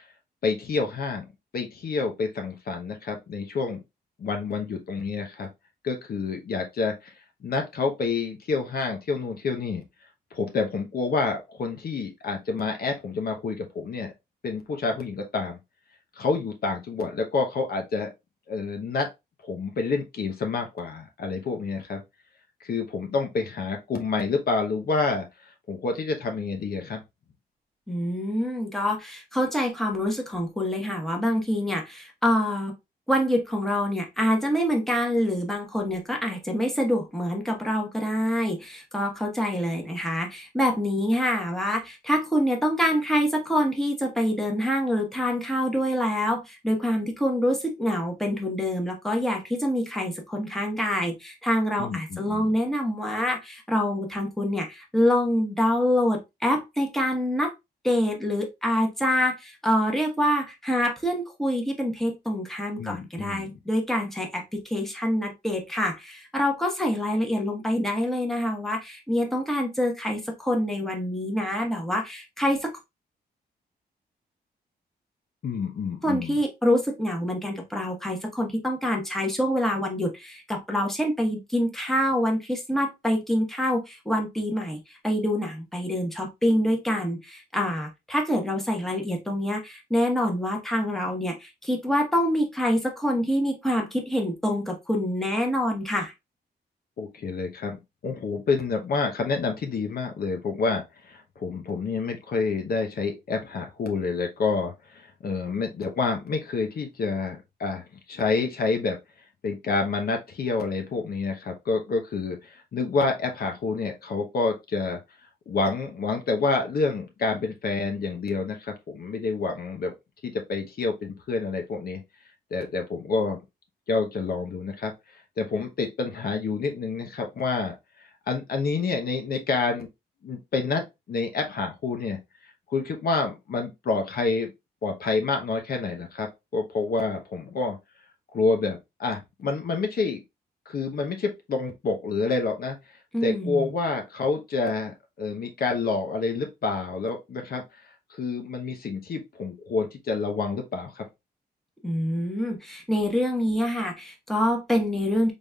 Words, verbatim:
ไปเที่ยวห้างไปเที่ยวไปสังสรรค์นะครับในช่วงวันวันหยุดตรงนี้นะครับก็คืออยากจะนัดเขาไปเที่ยวห้างเที่ยวนู่นเที่ยวนี่ผมแต่ผมกลัวว่าคนที่อาจจะมาแอดผมจะมาคุยกับผมเนี่ยเป็นผู้ชายผู้หญิงก็ตามเขาอยู่ต่างจังหวัดแล้วก็เขาอาจจะเอ่อนัดผมไปเล่นเกมเสียมากกว่าอะไรพวกนี้อะครับคือผมต้องไปหากลุ่มใหม่หรือเปล่าหรือว่าผมควรที่จะทำยังไงดีอะครับอืมก็เข้าใจความรู้สึกของคุณเลยค่ะว่าบางทีเนี่ยเอ่อวันหยุดของเราเนี่ยอาจจะไม่เหมือนกันหรือบางคนเนี่ยก็อาจจะไม่สะดวกเหมือนกับเราก็ได้ก็เข้าใจเลยนะคะแบบนี้ค่ะว่าถ้าคุณเนี่ยต้องการใครสักคนที่จะไปเดินห้างหรือทานข้าวด้วยแล้วโดยความที่คุณรู้สึกเหงาเป็นทุนเดิมแล้วก็อยากที่จะมีใครสักคนข้างกายทางเราอือาจจะลองมๆๆแนะนำว่าเราทางคุณเนี่ยลองดาวน์โหลดแอปในการนัด เดทหรืออาจจะเอ่อเรียกว่าหาเพื่อนคุยที่เป็นเพศตรงข้ามอืก่อนก็ได้มๆด้วยการใช้แอปพลิเคชันนัดเดทค่ะเราก็ใส่รายละเอียดลงไปได้เลยนะคะว่าเนี่ยต้องการเจอใครสักคนในวันนี้นะแบบว่าใครสัก อืคนที่มๆๆรู้สึกเหงาเหมือนกันกับเราใครสักคนที่ต้องการใช้ช่วงเวลาวันหยุดกับเราเช่นไปกินข้าววันคริสต์มาสไปกินข้าววันปีใหม่ไปดูหนังไปเดินชอปปิงด้วยกันอ่าถ้าเกิดเราใส่รายละเอียดตรงเนี้ยแน่นอนว่าทางเราเนี่ยคิดว่าต้องมีใครสักคนที่มีความคิดเห็นตรงกับคุณแน่นอนค่ะ โอเคเลยครับโอ้โฮเป็นแบบว่าคำแนะนำที่ดีมากเลยผมว่าผมผมเนี่ยไม่ค่อยได้ใช้แอปหาคู่เลยแล้วก็เอ่อไม่แบบว่าไม่เคยที่จะอ่าใช้ใช้แบบเป็นการมานัดเที่ยวอะไรพวกนี้นะครับก็ก็คือนึกว่าแอปหาคู่เนี่ยเขาก็จะหวังหวังแต่ว่าเรื่องการเป็นแฟนอย่างเดียวนะครับผมไม่ได้หวังแบบที่จะไปเที่ยวเป็นเพื่อนอะไรพวกนี้แต่แต่ผมก็ก็จะลองดูนะครับ แต่ผมติดปัญหาอยู่นิดหนึ่งนะครับว่าอันอันนี้เนี่ยในในการอืมไปนัดในแอปหาคู่เนี่ยคุณคิดว่ามันปลอดภัยปลอดภัยมากน้อยแค่ไหนเหรอครับก็เพราะว่าผมก็กลัวแบบอะมันมันไม่ใช่คือมันไม่ใช่ตรงปกหรืออะไรหรอกนะอืแต่กลัวว่ามเขาจะเอ่อมีการหลอกอะไรหรือเปล่าแล้วนะครับคือมันมีสิ่งที่ผมควรที่จะระวังหรือเปล่าครับอืมในเรื่องนี้อะค่ะก็เป็นในเรื่อง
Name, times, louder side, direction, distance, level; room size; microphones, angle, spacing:
voice 1, 0.4-1.2 1.5-3.8 4.2-5.5 5.8-7.1 7.4-9.8 10.3-14.1 14.4-15.6 16.2-18.1 18.5-19.1 19.4-22.0 22.6-27.0 51.8-52.5 62.8-63.5 75.4-76.4 97.0-109.0 109.4-115.0 115.5-119.9 120.2-122.0 122.5-123.4 123.9-124.9 125.4-127.7 128.3-129.9 130.2-132.2 132.4-134.5 134.8-137.8 138.3-140.2 140.7-142.8 143.2-147.6 148.1-151.0, left 4 dB, 60° left, 0.9 m, -28 dB
voice 2, 27.9-32.7 33.1-57.5 57.8-72.7 76.0-96.1 143.1-143.7 151.8-155.3, equal, ahead, 1.1 m, -26 dB
4.0 x 3.5 x 2.3 m
cardioid pair, 110°, 17 cm